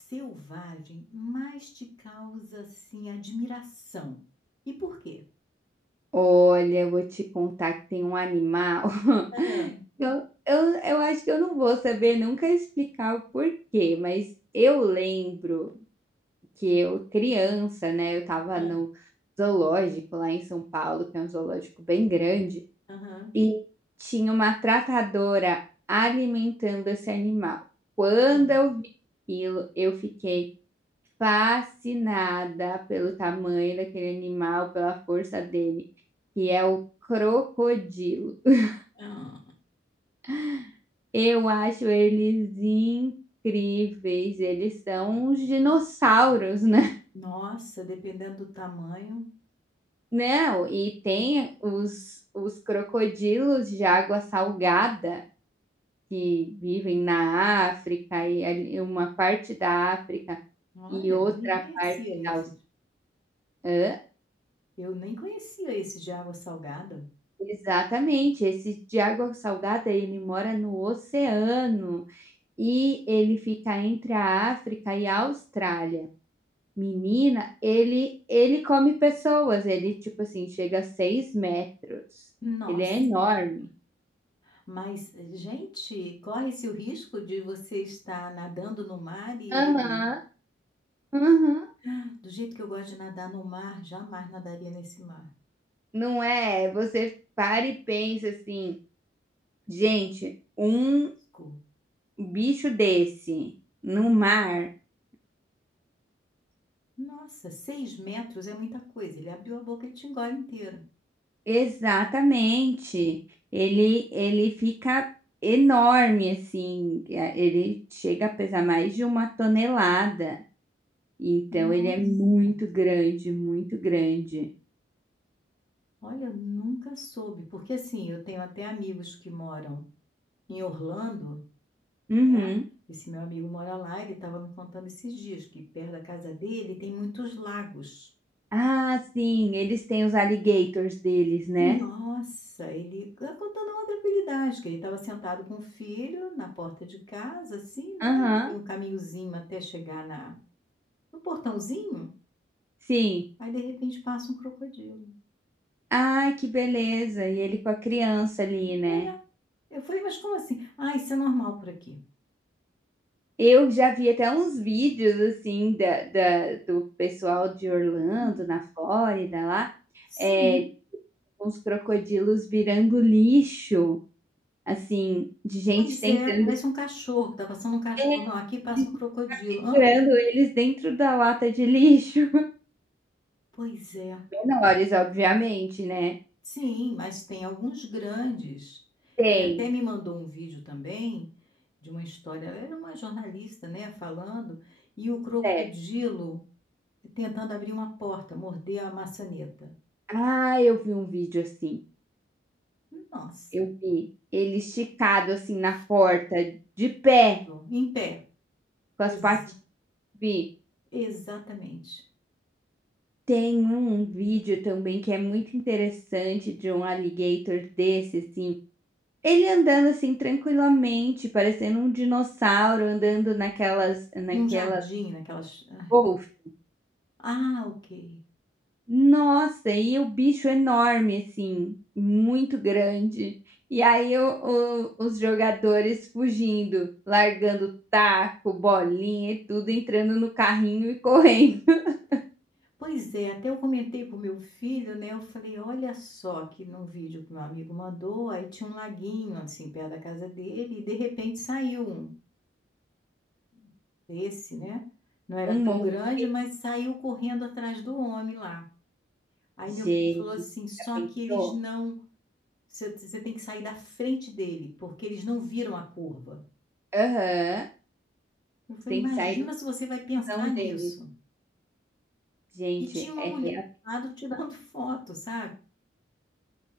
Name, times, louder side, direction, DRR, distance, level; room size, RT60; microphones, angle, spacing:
voice 1, 0.1-3.6 3.9-4.2 4.7-5.2 9.3-9.8 18.5-18.8 22.9-23.3 28.3-28.4 39.0-39.4 47.2-49.3 60.7-62.3 64.8-67.1 82.4-82.8 83.5-83.7 84.5-90.1 91.8-95.3 101.4-101.6 107.0-110.8 121.5-122.0 122.4-122.6 126.0-129.8 130.5-131.4 132.3-132.5 133.0-138.1 141.6-142.3 142.6-150.4 151.1-152.1 153.4-155.1 158.9-159.2 159.7-162.0 168.2-168.4 170.1-170.6 175.7-179.8 183.6-184.3 186.5-188.8 189.3-191.3 191.8-196.4 197.2-199.7 202.9-203.7 207.5-208.2 209.1-209.3 210.9-212.0 224.3-225.9 227.2-228.2 242.8-252.1 254.1-254.8 255.3-258.6 259.6-262.0 262.7-266.4 268.7-271.1 272.8-273.5 273.8-275.5, left 2 dB, 25° left, 0 dB, 1.8 m, -34 dB
voice 2, 6.1-9.7 10.0-12.6 13.0-14.2 14.5-15.7 16.6-18.9 19.4-22.6 23.3-23.6 24.0-25.6 25.9-27.6 28.0-28.8 29.3-29.9 30.2-30.4 31.2-35.8 36.4-36.8 37.1-38.8 40.3-40.7 41.1-43.1 43.4-46.9 50.1-55.2 56.1-60.4 60.9-62.0 62.2-62.4 63.6-64.0 67.4-72.3 72.6-76.1 76.8-79.9 80.2-82.2 82.7-83.7 89.5-90.2 91.1-91.6 95.9-97.1 97.4-98.7 99.7-100.3 100.6-101.1 102.2-103.5 103.8-104.7 111.5-113.2 113.5-115.0 115.4-120.4 121.2-124.5 132.1-132.6 138.5-141.8 148.0-148.5 152.9-153.2 155.9-159.1 163.4-169.7 169.9-170.6 171.4-174.0 174.7-176.5 178.0-178.3 178.8-178.9 179.3-179.4 179.7-182.4 184.3-186.1 189.2-189.6 195.4-195.6 200.1-201.8 203.5-204.1 204.3-207.4 209.0-209.4 210.2-210.4 213.3-218.5 219.2-224.8 225.9-226.3 228.9-233.3 233.7-242.2 255.4-255.8 256.2-256.3 259.8-260.2 261.0-261.5 266.9-267.7 268.9-269.4 270.3-270.9 272.6-273.6, right 1 dB, 15° right, 3 dB, 0.5 m, -24 dB
6.6 x 3.5 x 4.9 m, 0.34 s
head